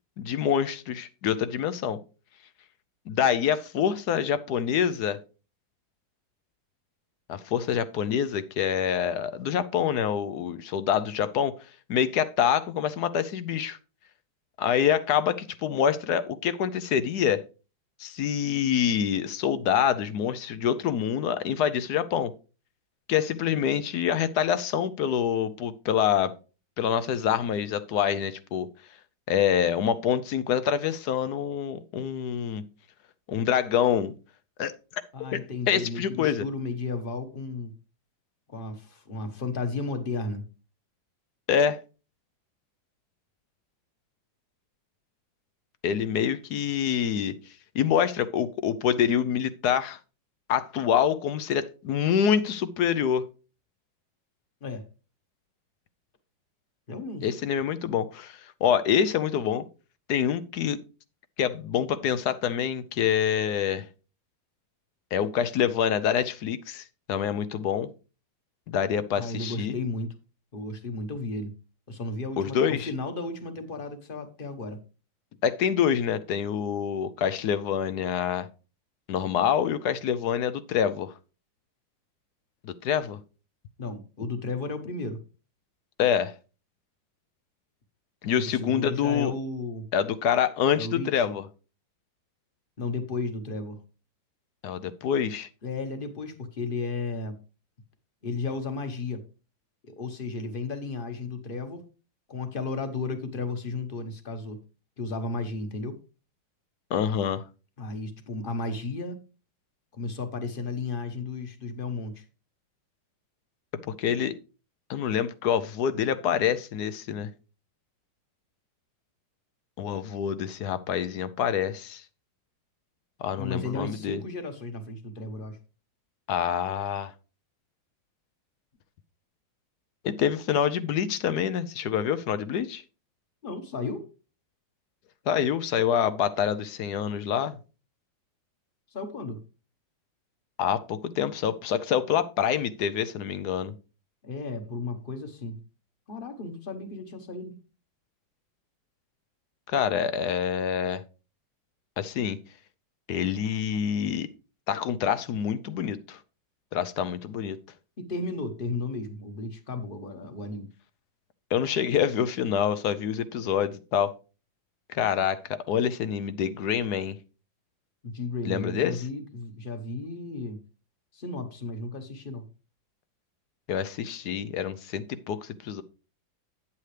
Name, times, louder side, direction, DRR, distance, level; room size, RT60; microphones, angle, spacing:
voice 1, 0.2-2.0 3.1-5.2 7.3-11.5 11.9-13.8 14.6-17.4 18.0-22.3 23.1-26.3 26.8-28.7 29.3-32.6 33.3-34.1 34.6-35.0 35.3-35.4 35.7-36.4 41.5-41.8 45.8-47.3 47.7-50.0 50.5-53.2 57.2-59.6 60.1-60.8 61.4-63.9 65.1-67.9 68.7-69.7 72.4-72.9 75.4-78.5 79.1-81.1 82.6-83.2 86.0-86.3 88.2-89.3 89.9-91.4 94.6-95.5 106.9-107.4 113.9-114.4 114.9-117.3 119.8-122.0 123.2-124.2 126.3-127.1 130.0-132.8 135.3-137.6 140.6-143.7 149.7-151.0 152.0-152.4 153.1-154.3 154.7-156.2 156.7-157.6 161.5-164.1 164.9-167.2 168.4-169.0 173.7-175.8, left 8 dB, 70° left, 14 dB, 1.1 m, -26 dB
voice 2, 35.1-37.7 38.5-40.4 54.6-54.8 56.9-57.3 69.2-70.1 70.5-71.5 71.9-74.8 83.8-85.2 88.3-89.9 90.8-91.3 92.8-93.8 95.6-97.4 98.2-99.2 99.8-101.9 102.3-104.6 105.0-106.0 107.8-109.2 109.9-112.2 123.4-125.6 133.4-134.1 138.9-139.4 144.2-145.6 146.1-147.6 158.0-160.7 168.0-170.6 171.1-172.5, left 3 dB, 35° left, 8 dB, 1.1 m, -34 dB
9.1 x 8.5 x 3.3 m, 0.33 s
omnidirectional pair, 2.1 m